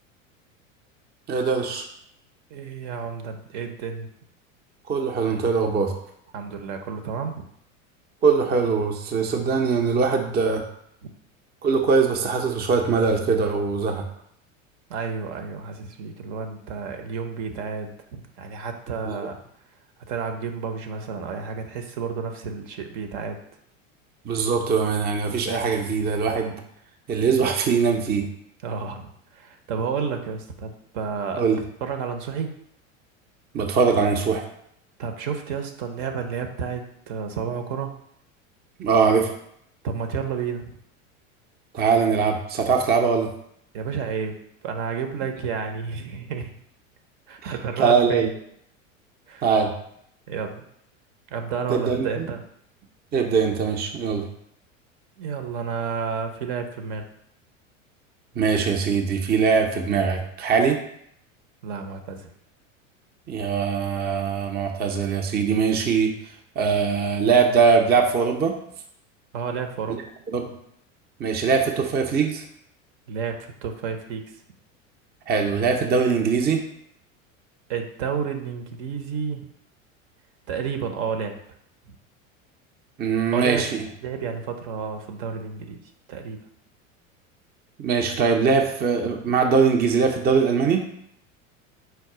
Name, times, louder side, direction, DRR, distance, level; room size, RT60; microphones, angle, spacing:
voice 1, 1.3-1.9 4.9-5.9 8.2-10.6 11.6-14.0 19.1-19.2 24.2-26.5 27.1-28.3 31.4-31.6 33.5-34.4 38.8-39.3 41.7-43.3 47.4-48.3 49.4-49.7 51.7-52.3 53.1-54.2 58.4-60.8 63.3-66.1 66.6-68.5 70.3-70.5 71.2-72.4 75.3-76.6 83.0-83.8 87.8-90.8, right 5 dB, 25° right, 3 dB, 0.6 m, -21 dB
voice 2, 2.5-4.1 6.3-7.5 14.9-19.4 20.1-23.4 28.6-31.5 31.8-32.5 35.0-37.9 39.8-40.7 43.7-44.4 44.6-46.6 47.3-48.3 49.3-49.5 50.3-50.6 51.3-52.4 55.2-57.0 61.6-62.3 69.3-70.0 73.1-74.4 77.7-79.5 80.5-81.4 81.9-82.0 83.3-83.6 84.0-85.8 86.1-86.4, right 6 dB, 60° right, 6 dB, 0.8 m, -31 dB
4.5 x 2.3 x 4.8 m, 0.71 s
hypercardioid pair, 95°, 40 cm